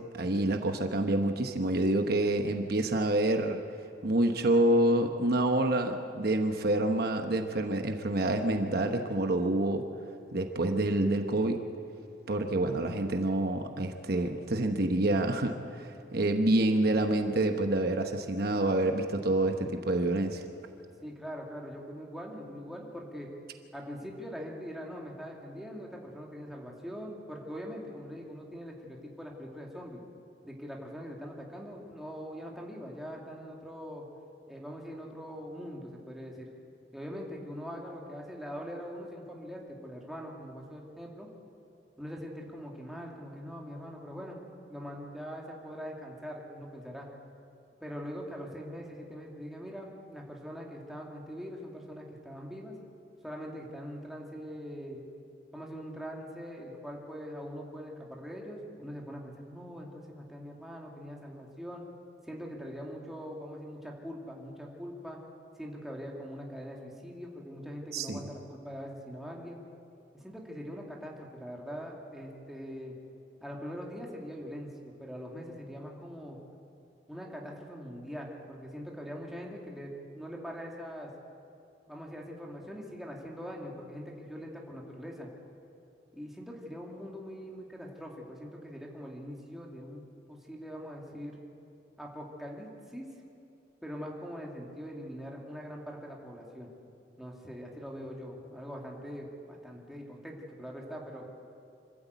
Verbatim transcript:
ahí la cosa cambia muchísimo. Yo digo que empieza a haber mucho, una ola de, enferma, de enferme- enfermedades mentales como lo hubo después del, del COVID, porque bueno, la gente no este, se sentiría eh, bien de la mente después de haber asesinado, haber visto todo este tipo de violencia. Sí, claro, claro, yo opino igual, yo opino igual, porque al principio la gente dirá, no, me está defendiendo, esta persona no tiene salvación, porque obviamente, como le digo, uno tiene el estereotipo de las películas de zombies, de que las personas que te están atacando no, ya no están vivas, ya están en otro, eh, vamos a decir, en otro mundo, se podría decir. Y obviamente que uno haga lo que hace, le va a doler a uno si es un familiar, tipo el hermano, como fue su ejemplo, uno se va a sentir como que mal, como que no, mi hermano, pero bueno, lo man- ya se podrá descansar, uno pensará. Pero luego que a los seis meses, siete meses te diga, mira, las personas que estaban con este virus son personas que estaban vivas, solamente que están en un trance, vamos a decir, un trance el cual pues aún no pueden escapar de ellos, uno se pone a pensar, no, entonces maté a mi hermano, tenía salvación, siento que traería mucho, vamos a decir, mucha culpa, mucha culpa, siento que habría como una cadena de suicidios, porque hay mucha gente que no aguanta la Sí. culpa de haber asesinado a alguien, y siento que sería una catástrofe, la verdad, este, a los primeros días sería violencia, pero a los meses sería más como una catástrofe mundial, porque siento que habría mucha gente que le- no le para esas, vamos a decir, esa información y sigan haciendo daño, porque hay gente que es violenta por naturaleza. Y siento que sería un mundo muy, muy catastrófico, siento que sería como el inicio de un posible, vamos a decir, apocalipsis, pero más como en el sentido de eliminar una gran parte de la población. No sé, así lo veo yo, algo bastante, bastante hipotético, claro está, pero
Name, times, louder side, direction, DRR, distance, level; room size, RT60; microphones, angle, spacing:
voice 1, 0.1-3.6 4.0-9.8 10.3-11.6 12.3-20.4 67.9-68.2, right 1 dB, 60° right, 5 dB, 1.0 m, -27 dB
voice 2, 21.0-23.3 23.7-30.0 30.4-34.1 34.5-36.5 36.9-41.3 42.0-44.4 44.7-47.1 47.8-52.7 53.2-55.1 55.5-61.8 62.2-65.2 65.6-69.6 70.1-72.9 73.4-76.4 77.1-81.1 81.9-85.3 86.1-91.4 92.0-93.1 93.8-96.7 97.2-101.3, equal, ahead, -2 dB, 2.4 m, -42 dB
25.5 x 13.5 x 8.2 m, 2.6 s
head